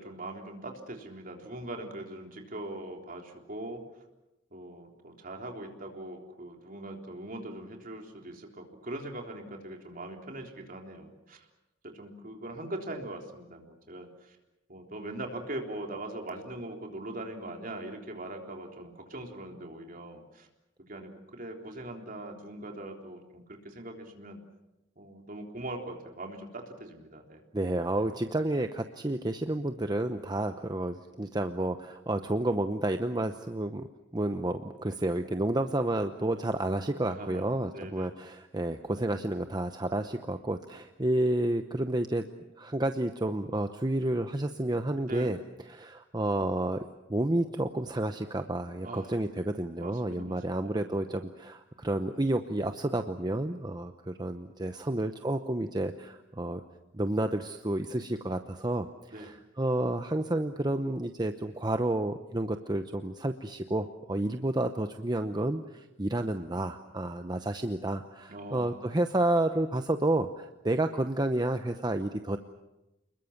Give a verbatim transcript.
좀 마음이 좀 따뜻해집니다. 누군가는 그래도 좀 지켜봐 주고 또 또 잘하고 있다고 그 누군가는 또 응원도 좀 해 줄 수도 있을 것 같고 그런 생각하니까 되게 좀 마음이 편해지기도 하네요. 진짜 좀 그건 한 끗 차이인 것 같습니다. 뭐 제가 뭐 "너 맨날 밖에 뭐 나가서 맛있는 거 먹고 놀러 다니는 거 아니야?" 이렇게 말할까 봐 좀 걱정스러웠는데 오히려 그게 아니고 "그래 고생한다." 누군가더라도 좀 그렇게 생각해 주면 어 너무 고마울 것 같아요. 마음이 좀 따뜻해집니다. 네. 네. 아우 직장에 같이 계시는 분들은 다 그 어 진짜 뭐 어 "좋은 거 먹는다." 이런 말씀은 뭐 글쎄요. 이렇게 농담 삼아도 잘 안 하실 것 같고요. 정말 네네. 예 고생하시는 거 다 잘 아실 것 같고 이 그런데 이제 한 가지 좀 어 주의를 하셨으면 하는 게 네네. 어 몸이 쪼끔 상하실까 봐 예 아 걱정이 되거든요. 맞습니다, 연말에 맞습니다. 아무래도 좀 그런 의욕이 앞서다 보면 어 그런 이제 선을 쪼끔 이제 어 넘나들 수도 있으실 것 같아서 네. 어 항상 그런 이제 좀 과로 이런 것들 좀 살피시고 어 '일보다 더 중요한 건 일하는 나 아 나 자신이다.' 어 또 어. 회사를 봐서도 '내가 건강해야 회사 일이 더'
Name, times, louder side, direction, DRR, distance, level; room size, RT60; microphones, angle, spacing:
voice 1, 0.0-3.8 4.5-11.5 11.8-14.4 14.7-20.5 20.8-24.4 25.0-27.4 37.1-38.2 45.1-45.4 48.8-49.2 49.8-51.0 59.1-59.3 68.3-68.8, right 1 dB, 45° right, 2 dB, 3.6 m, -41 dB
voice 2, 27.5-33.9 34.1-42.2 42.6-45.4 45.7-46.8 47.1-56.6 56.9-72.4, right 1 dB, 20° right, 7 dB, 0.9 m, -30 dB
29.0 x 21.5 x 7.2 m, 0.97 s
head